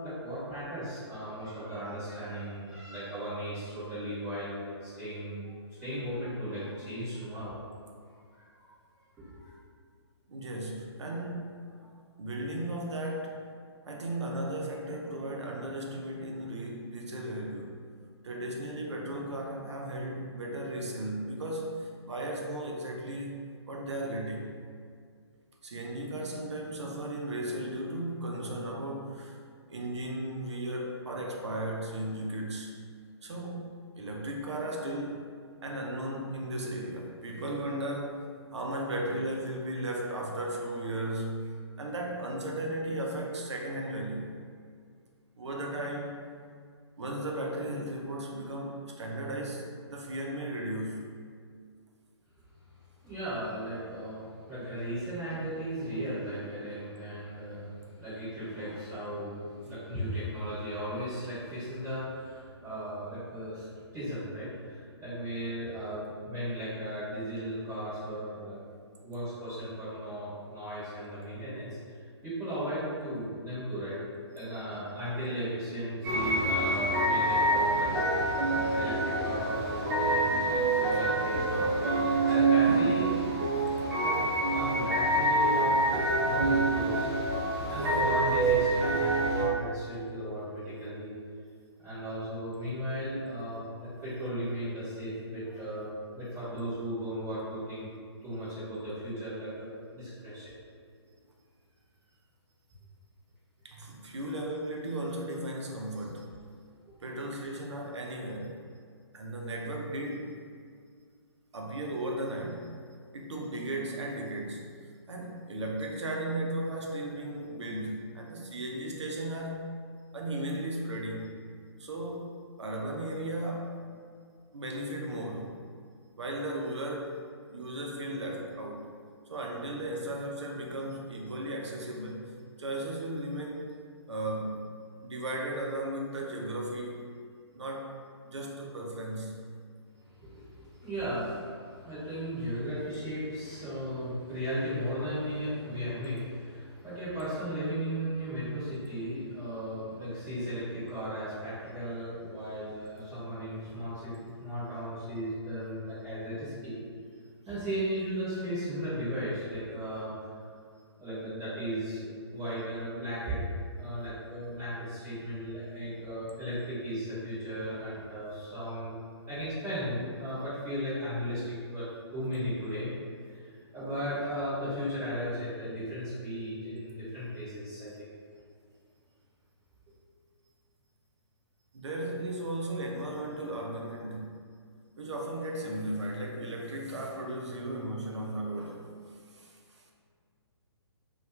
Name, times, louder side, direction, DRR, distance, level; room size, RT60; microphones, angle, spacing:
voice 1, 0.0-5.4 5.8-7.6 8.3-8.7 9.2-9.4 53.0-68.6 69.0-71.7 72.2-74.0 74.3-78.0 78.5-83.1 84.0-91.2 91.8-97.9 98.2-100.5 140.2-156.8 157.4-160.1 161.0-163.4 163.7-168.9 169.3-172.9 173.2-177.9, equal, 20° right, -13 dB, 1.3 m, -36 dB
voice 2, 10.3-13.3 13.8-17.7 18.2-23.3 23.7-24.5 25.6-29.4 29.7-32.7 33.2-35.2 35.6-38.3 38.5-44.3 45.4-46.2 47.0-51.0 103.6-106.3 107.0-108.6 109.1-110.5 111.5-114.7 115.1-119.7 120.1-121.3 121.8-123.8 124.5-125.5 126.2-127.2 127.5-128.9 129.3-132.3 132.6-133.8 134.1-134.7 135.0-137.0 137.5-137.9 138.2-139.4 181.7-184.3 185.0-188.9 189.3-189.9, right 1 dB, 75° right, 0 dB, 0.6 m, -36 dB
sound 1, 76.0-89.5, right 2 dB, 35° right, 0.8 m, -26 dB
2.7 x 2.3 x 3.3 m, 2.1 s
figure-of-eight pair, 135°, 15 cm